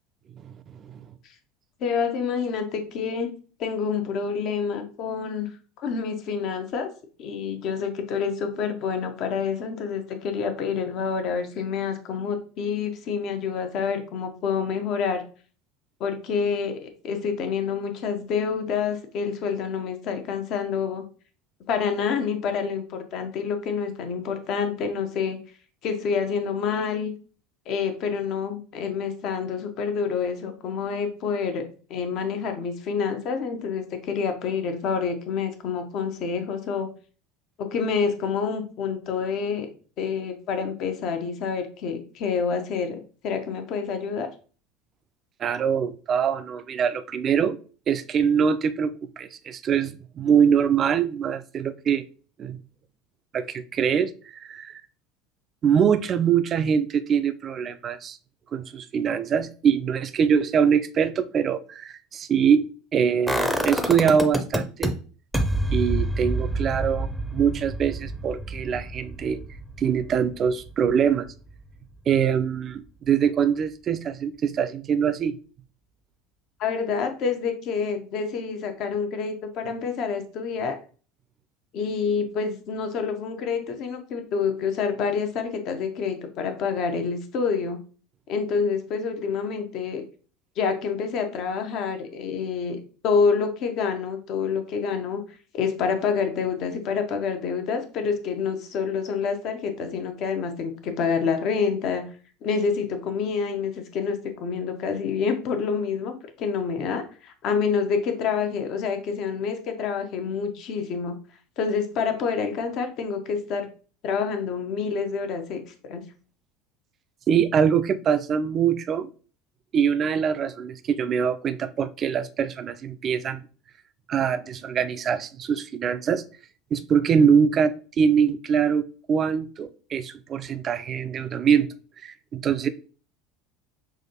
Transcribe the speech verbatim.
Sebas, imagínate que tengo un problema con, con mis finanzas y yo sé que tú eres súper bueno para eso, entonces te quería pedir el favor a ver si me das como tips y me ayudas a ver cómo puedo mejorar, porque estoy teniendo muchas deudas, el sueldo no me está alcanzando para nada, ni para lo importante y lo que no es tan importante, no sé qué estoy haciendo mal, eh, pero no, eh, me está dando súper duro eso, como de poder eh, manejar mis finanzas, entonces te quería pedir el favor de que me des como consejos o, o que me des como un punto de, de- para empezar y saber qué, qué debo hacer. ¿Será que me puedes ayudar? Claro, Pau, no, mira, lo primero es que no te preocupes, esto es muy normal, más de lo que, lo que crees. Mucha, mucha gente tiene problemas con sus finanzas y no es que yo sea un experto, pero sí eh, he estudiado bastante y tengo claro muchas veces por qué la gente tiene tantos problemas. Em, ¿desde cuándo te estás, te estás sintiendo así? La verdad, desde que decidí sacar un crédito para empezar a estudiar, y pues no solo fue un crédito, sino que tuve que usar varias tarjetas de crédito para pagar el estudio. Entonces, pues últimamente, ya que empecé a trabajar, eh, todo lo que gano, todo lo que gano es para pagar deudas y para pagar deudas, pero es que no solo son las tarjetas, sino que además tengo que pagar la renta, necesito comida, hay meses que no estoy comiendo casi bien por lo mismo, porque no me da, a menos de que trabaje, o sea, que sea un mes que trabajé muchísimo. Entonces, para poder alcanzar, tengo que estar trabajando miles de horas extras. Sí, algo que pasa mucho y una de las razones que yo me he dado cuenta por qué las personas empiezan a desorganizarse en sus finanzas es porque nunca tienen claro cuánto es su porcentaje de endeudamiento. Entonces,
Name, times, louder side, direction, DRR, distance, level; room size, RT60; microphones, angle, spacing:
voice 1, 1.8-3.3 3.6-5.5 5.8-6.9 7.2-15.2 16.0-21.0 21.7-25.4 25.8-27.1 27.7-31.6 31.9-36.9 37.6-39.7 40.0-44.3 76.6-80.8 81.7-87.8 88.3-90.0 90.6-95.2 95.5-102.1 102.4-111.1 111.6-113.7 114.0-116.0, left 6 dB, 50° left, 6 dB, 0.8 m, -27 dB
voice 2, 45.4-47.6 47.9-52.0 52.4-52.6 53.3-54.8 55.6-58.2 58.5-62.7 62.9-64.9 65.7-69.4 69.8-71.3 72.1-75.4 117.3-119.1 119.7-123.5 124.1-126.2 126.7-128.8 129.1-131.7 132.0-132.7, right 7 dB, 35° right, 11 dB, 0.4 m, -23 dB
sound 1, 63.3-64.9 65.3-71.2 71.5-71.6, right 1 dB, ahead, 0.6 m, -27 dB
6.1 x 2.5 x 2.8 m, 0.38 s
figure-of-eight pair, 70°, 0 cm